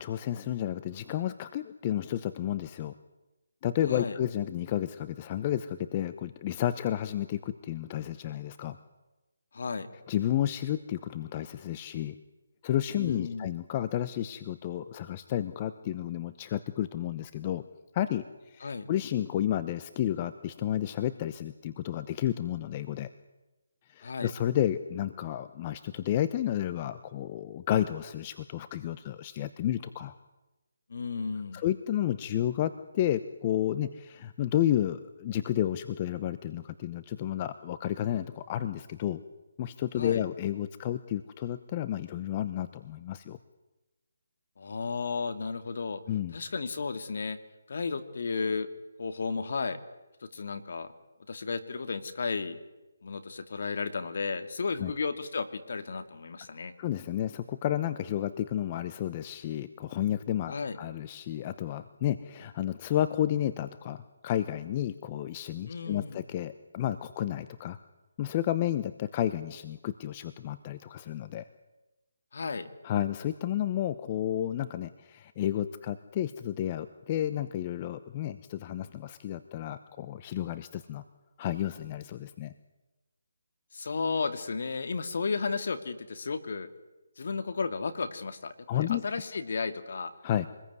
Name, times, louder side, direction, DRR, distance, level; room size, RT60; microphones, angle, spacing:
voice 1, 0.0-2.9 3.6-8.8 10.1-12.2 12.6-17.6 17.9-23.1 23.9-30.1 31.5-39.2 39.6-43.4 46.1-46.3 54.8-54.9 56.8-67.8 68.2-71.4 72.8-81.0 81.4-82.5 88.7-89.0 90.2-90.5, left 11 dB, 25° left, 12 dB, 0.9 m, -31 dB
voice 2, 3.8-4.2 9.5-9.9 13.0-13.5 18.6-18.9 24.0-24.3 30.9-31.6 40.0-40.2 44.6-46.0 46.3-47.4 47.7-48.7 49.0-49.8 50.2-50.9 51.3-52.6 53.0-56.7 60.5-60.8 65.7-66.2 72.3-72.7 83.7-86.7 87.2-90.1, left 4 dB, 60° left, 10 dB, 2.5 m, -33 dB
26.5 x 20.5 x 9.6 m, 1.1 s
figure-of-eight pair, 155°, 0 cm